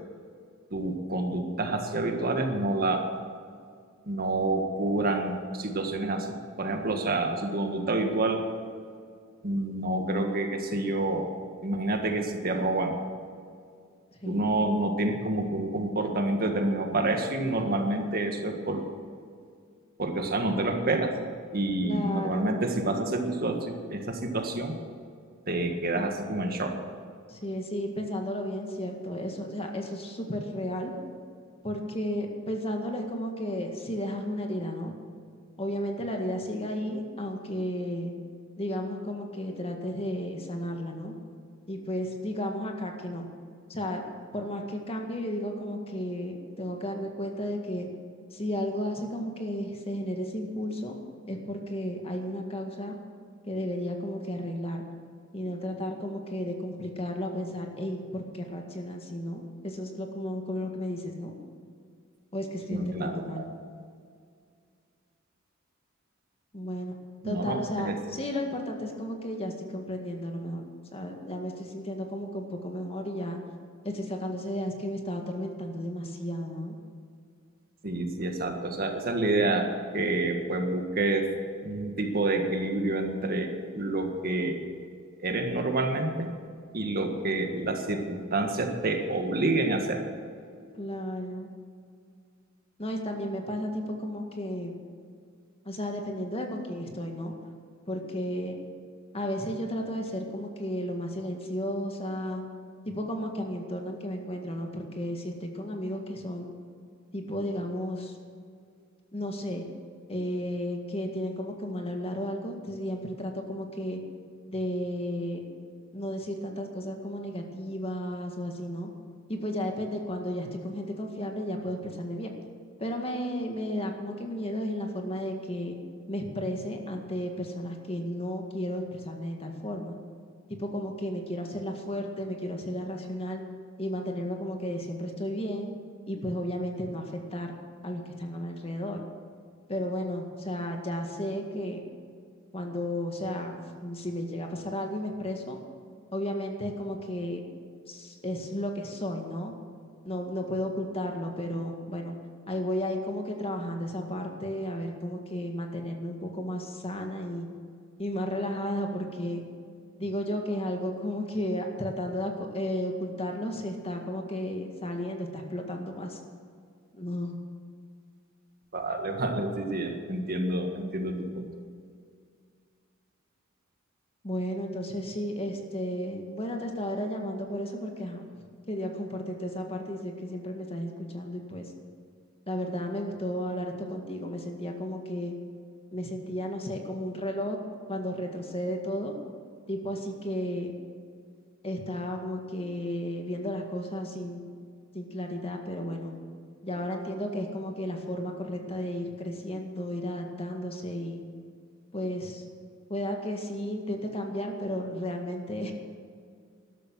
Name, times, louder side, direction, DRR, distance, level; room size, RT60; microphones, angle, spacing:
voice 1, 0.7-3.1 4.1-8.5 9.4-11.3 11.6-13.0 14.3-18.9 20.0-21.1 21.5-24.8 25.5-26.8 30.9-31.0 62.7-63.4 67.2-68.0 77.8-81.3 81.6-84.6 85.2-86.3 86.7-90.0 168.7-171.5, right 2 dB, 50° right, 4 dB, 1.7 m, -28 dB
voice 2, 14.2-14.5 21.8-22.5 27.3-30.9 31.6-34.9 35.6-38.1 38.6-41.1 41.7-43.3 43.7-44.0 44.3-47.9 48.3-51.0 51.3-53.0 53.5-54.8 55.3-61.3 62.3-63.4 66.5-67.0 67.2-70.6 70.9-73.4 73.8-76.8 90.7-91.5 92.8-94.7 95.7-97.3 97.9-98.6 99.1-102.4 102.9-106.5 107.1-108.1 109.1-109.6 110.1-114.0 114.5-115.4 115.9-118.9 119.3-122.4 122.8-125.8 126.1-130.0 130.5-133.4 133.8-135.7 136.1-137.5 137.8-139.0 139.7-141.8 142.5-145.6 146.1-147.4 147.9-149.5 150.0-152.2 152.5-157.5 158.0-159.4 160.0-166.2 166.9-167.4 174.2-178.2 178.7-181.7 182.5-185.3 185.9-187.6 187.9-189.1 189.7-190.7 191.6-194.5 194.9-196.1 196.6-201.2 201.9-202.4 202.9-205.7, equal, 30° left, 3 dB, 1.9 m, -33 dB
13.0 x 12.5 x 6.3 m, 2.2 s
head